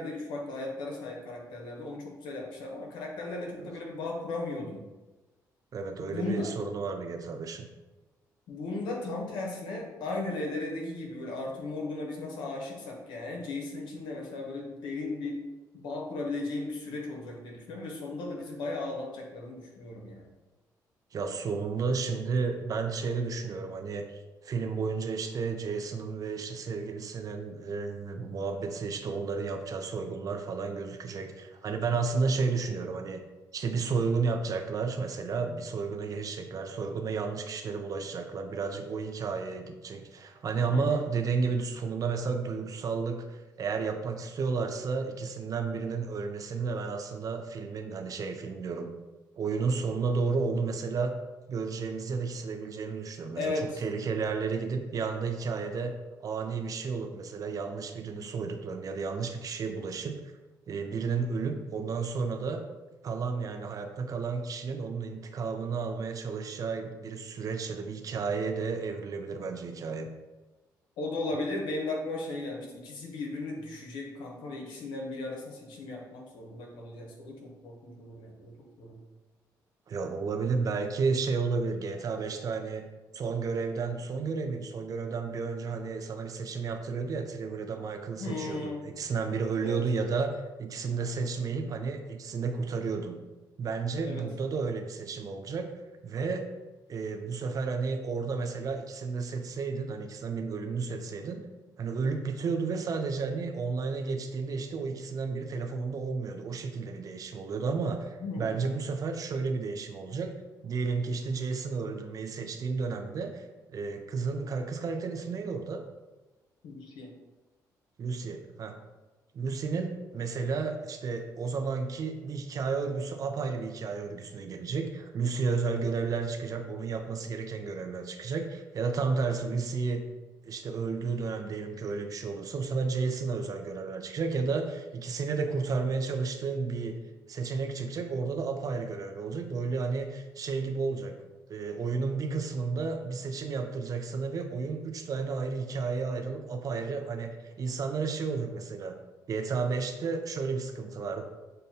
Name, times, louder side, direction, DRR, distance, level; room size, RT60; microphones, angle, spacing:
voice 1, 0.0-4.8 6.0-6.5 8.5-15.4 15.7-20.2 40.7-41.0 53.4-53.8 71.0-79.0 88.2-88.9 89.6-89.8 94.0-94.2 108.2-108.5 116.6-117.1, left 2 dB, 85° left, 1 dB, 0.9 m, -36 dB
voice 2, 5.7-7.7 21.1-33.2 33.5-48.9 49.4-51.1 51.5-60.2 60.7-62.6 63.0-70.1 79.9-82.9 83.1-93.2 93.6-95.7 96.0-96.5 96.9-101.5 101.8-110.4 110.6-115.8 118.0-118.8 119.3-130.1 130.4-137.0 137.3-141.2 141.5-149.0 149.3-151.2, right 4 dB, 50° right, 6 dB, 0.5 m, -32 dB
6.5 x 2.2 x 2.8 m, 1.1 s
cardioid pair, 80°, 7 cm